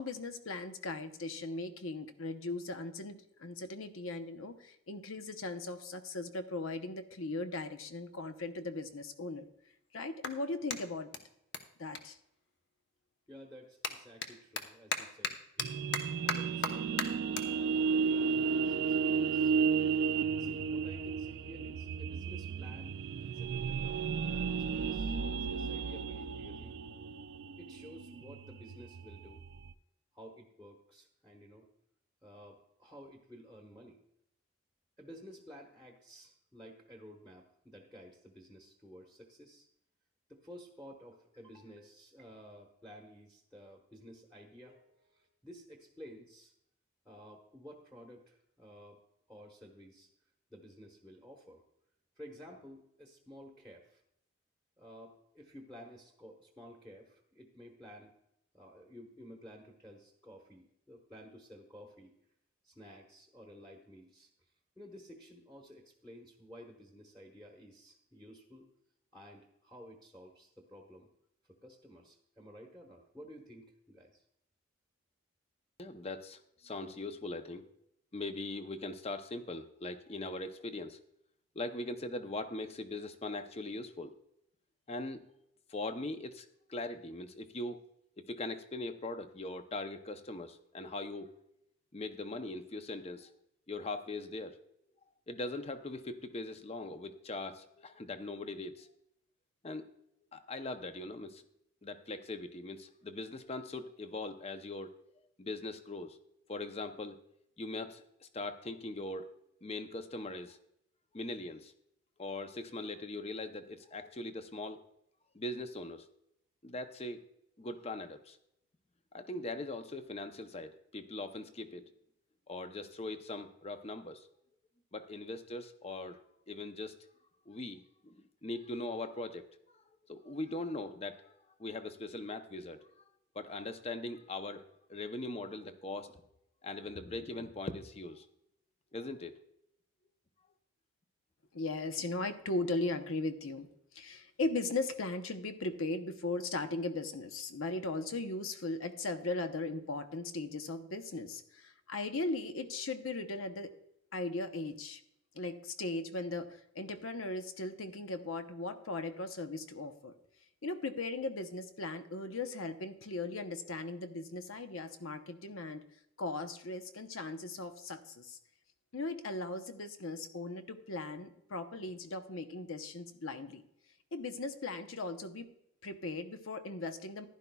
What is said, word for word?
business plans guide decision making, reduce the uncertain- uncertainty, and you know increase the chance of success by providing the clear direction and confidence to the business owner, right? And what do you think about that? Yeah, that's exactly true, as you said. I can see that clear success means. See, what I can see here is a business plan is written down on the explains business idea very clearly. It shows what the business will do, how it works, and you know uh, how it will earn money. A business plan acts like a roadmap that guides the business towards success. The first part of a business uh, plan is the business idea. This explains uh, what product uh, or service the business will offer. For example, a small cafe. Uh, if you plan a sco- small cafe, it may plan uh, you, you may plan to tell coffee, uh, plan to sell coffee, snacks, or a light meals. You know, this section also explains why the business idea is useful and how it solves the problem for customers. Am I right or not? What do you think, guys? Yeah, that sounds useful, I think. Maybe we can start simple, like in our experience. Like we can say that what makes a business plan actually useful. And for me, it's clarity. Means if you if you can explain your product, your target customers, and how you make the money in few sentences, you're halfway there. It doesn't have to be fifty pages long with charts that nobody reads. And i I love that, you know means that flexibility means the business plan should evolve as your business grows. For example, you might start thinking your main customer is millions, or six months later you realize that it's actually the small business owners. That's a good plan adapts. I think there is also a financial side. People often skip it or just throw it some rough numbers. But investors, or even just we, need to know our project. So we don't know that we have a special math wizard, but understanding our revenue model, the cost, and even the break even point is huge, isn't it? Yes, you know, I totally agree with you. A business plan should be prepared before starting a business, but it also useful at several other important stages of business. Ideally, it should be written at the idea age, like stage when the entrepreneur is still thinking about what product or service to offer. You know, preparing a business plan earlier help in clearly understanding the business ideas, market demand, cost, risk, and chances of success. You know, it allows the business owner to plan properly instead of making decisions blindly. A business plan should also be prepared before investing the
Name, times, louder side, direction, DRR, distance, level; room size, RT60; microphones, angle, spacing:
voice 1, 0.0-9.5 9.9-11.1 11.8-12.2 141.5-143.7 143.9-153.7 154.1-155.0 155.3-160.1 160.6-165.8 166.2-168.4 168.9-173.6 174.1-175.5 175.8-177.3, left 2 dB, 80° left, 8 dB, 0.8 m, -38 dB
Clapping, 8.9-12.9 13.2-19.9, left 4 dB, 55° left, 0.9 m, -41 dB
voice 2, 13.3-15.8 16.2-19.5 20.4-23.0 23.3-26.7 27.6-29.4 30.1-31.7 32.2-34.0 35.0-39.7 40.3-46.5 47.0-49.0 49.3-50.1 50.5-51.6 52.2-54.0 54.8-58.1 58.5-62.1 62.6-64.3 64.8-68.7 69.1-71.1 71.5-74.2, equal, 5° left, 1 dB, 1.1 m, -53 dB
sound 1, 15.6-29.7, right 6 dB, 55° right, 0.3 m, -33 dB
voice 3, 75.8-77.6 78.1-81.0 81.6-84.2 84.9-85.3 85.7-87.8 88.2-91.3 91.9-93.3 93.7-94.6 95.3-98.9 99.6-99.9 100.3-101.4 101.8-104.9 105.4-106.2 106.5-107.2 107.6-109.3 109.6-110.6 111.1-111.7 112.2-114.8 115.3-116.1 116.6-117.2 117.6-118.4 119.1-121.8 122.5-124.3 124.9-126.2 126.5-127.0 127.5-129.4 130.1-131.3 131.6-132.8 133.3-136.2 136.6-138.3 138.9-139.3, left 2 dB, 30° left, 8 dB, 0.6 m, -41 dB
15.0 x 11.0 x 2.3 m, 0.78 s
head